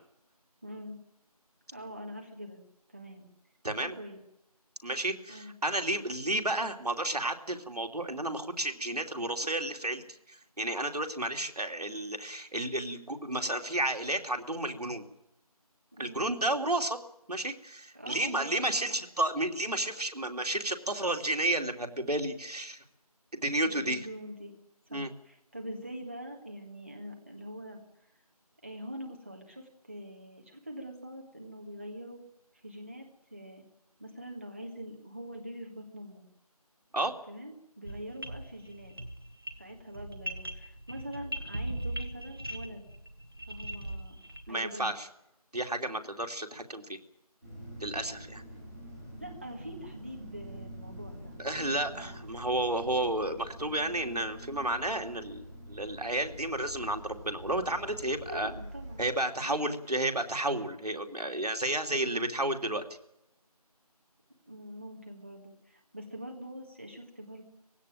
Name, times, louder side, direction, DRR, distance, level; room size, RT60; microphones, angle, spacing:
voice 1, 0.6-1.0 1.7-2.6 2.9-3.3 3.8-4.2 5.3-5.5 15.9-16.3 17.9-19.0 23.5-24.5 24.9-27.8 28.6-32.2 32.5-33.0 33.3-33.6 34.0-36.3 37.3-38.9 39.6-42.8 43.5-44.2 44.5-44.9 49.2-52.1 58.3-59.0 59.4-59.6 61.9-62.2 64.5-67.4, equal, 20° right, 1 dB, 1.7 m, -44 dB
voice 2, 4.8-10.0 10.3-15.1 16.0-17.0 17.3-22.8 23.3-24.1 24.9-25.1 36.9-37.1 44.5-45.1 45.5-47.0 47.8-48.4 51.4-55.4 55.7-58.5 59.0-62.8, right 1 dB, 75° right, 5 dB, 2.9 m, -32 dB
sound 1, 37.8-44.6, right 1 dB, 35° right, 1.7 m, -39 dB
sound 2, 47.4-59.1, equal, ahead, 2.6 m, -46 dB
21.0 x 16.5 x 8.9 m, 0.84 s
figure-of-eight pair, 180°, 20 cm